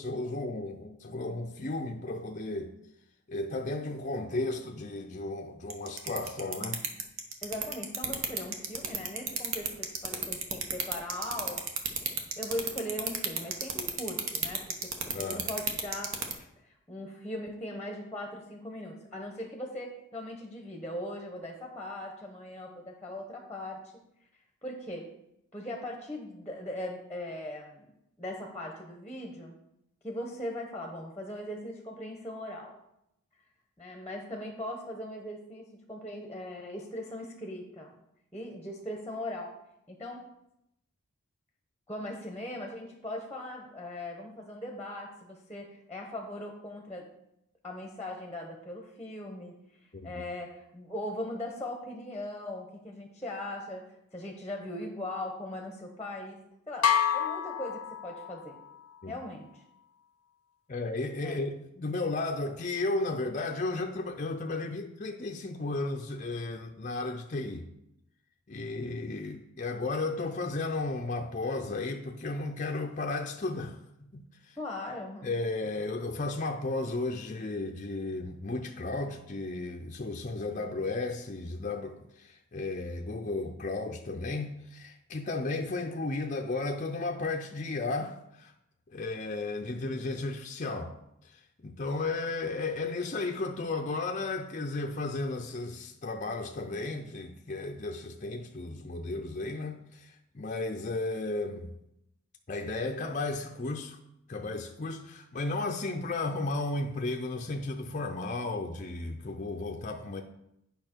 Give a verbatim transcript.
Você usa um, você falou, um filme para poder estar é, tá dentro de um contexto de, de, um, de uma situação, né? Exatamente. Então, eu vou escolher um filme, né? Nesse contexto que eu falei que a gente tem que preparar algo, eu vou escolher um filme, mas sempre um curto, né? Porque você é. não pode dar um filme que tenha mais de quatro, cinco minutos. A não ser que você realmente divida. Hoje eu vou dar essa parte, amanhã eu vou dar aquela outra parte. Por quê? Porque a partir de, de, é, dessa parte do vídeo, que você vai falar, bom, vou fazer um exercício de compreensão oral. Né? Mas também posso fazer um exercício de compre... é, expressão escrita e de expressão oral. Então, como é cinema, a gente pode falar, é, vamos fazer um debate, se você é a favor ou contra a mensagem dada pelo filme, é, ou vamos dar só opinião, o que, que a gente acha, se a gente já viu igual, como é no seu país, sei lá, é muita coisa que você pode fazer, realmente. É, e, e, do meu lado aqui, eu, na verdade, eu já tra eu trabalhei trinta e cinco anos é, na área de T I. E, e agora eu estou fazendo uma pós aí, porque eu não quero parar de estudar. Claro. É, eu faço uma pós hoje de, de multi-cloud, de soluções A W S, de w, é, Google Cloud também, que também foi incluída agora toda uma parte de I A, é, de inteligência artificial. Então é, é, é nisso aí que eu estou agora, quer dizer, fazendo esses trabalhos também, de, de assistente dos modelos aí, né? Mas é, a ideia é acabar esse curso, acabar esse curso, mas não assim para arrumar um emprego no sentido formal, de que eu vou voltar para uma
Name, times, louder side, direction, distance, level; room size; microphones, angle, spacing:
voice 1, 0.0-2.7 3.3-6.8 15.1-15.5 49.9-50.2 59.0-59.1 60.7-67.7 68.5-73.8 74.1-74.6 75.2-88.5 88.9-90.9 91.2-101.7 102.5-104.0 104.3-110.2, left 2 dB, 35° left, 0.5 m, -34 dB
sound 1, 5.7-16.3, right 6 dB, 65° right, 1.0 m, -30 dB
voice 2, 7.4-11.6 12.4-16.2 16.7-23.8 24.6-25.1 25.5-27.9 28.2-29.6 30.0-32.7 33.8-37.9 38.3-39.5 39.9-40.3 41.9-47.1 47.6-49.5 50.0-53.8 54.1-56.4 56.7-58.6 59.1-59.6 61.2-61.4 74.6-75.3, left 1 dB, 5° left, 0.9 m, -39 dB
Gas Bottle, 56.8-58.6, left 8 dB, 75° left, 0.6 m, -28 dB
8.7 x 5.5 x 4.5 m
head